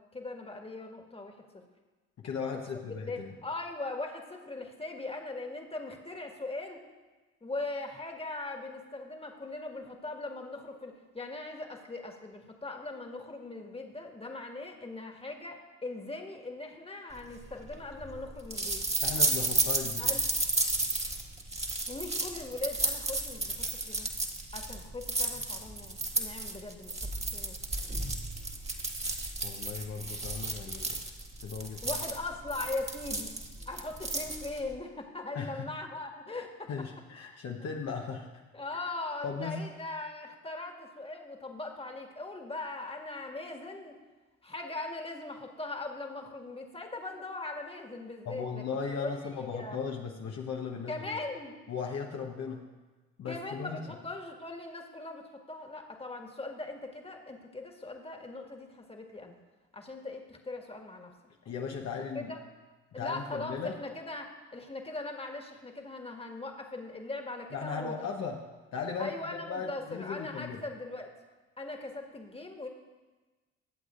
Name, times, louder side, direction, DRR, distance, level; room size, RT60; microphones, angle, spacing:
voice 1, 0.0-1.6 2.9-6.8 7.4-18.8 20.0-20.2 21.9-24.1 24.5-26.9 27.3-27.6 31.8-33.3 33.7-36.9 37.2-37.4 38.5-44.0 44.4-48.6 48.9-49.8 50.9-51.6 53.2-59.4 59.7-61.1 62.1-62.4 62.9-67.9 69.0-71.1 71.6-72.7, left 2 dB, 20° left, 2 dB, 1.8 m, -40 dB
voice 2, 2.2-3.3 19.0-20.1 29.4-31.0 31.4-31.9 35.3-35.7 36.3-36.4 36.7-38.4 39.2-39.6 48.2-51.0 51.7-52.6 53.2-53.8 61.4-62.3 62.9-63.7 67.5-68.4 68.7-70.6, left 5 dB, 50° left, 0 dB, 1.1 m, -37 dB
sound 1, 17.3-34.7, right 2 dB, 20° right, 1.8 m, -33 dB
21.5 x 7.9 x 2.6 m, 1.2 s
hypercardioid pair, 55°, 32 cm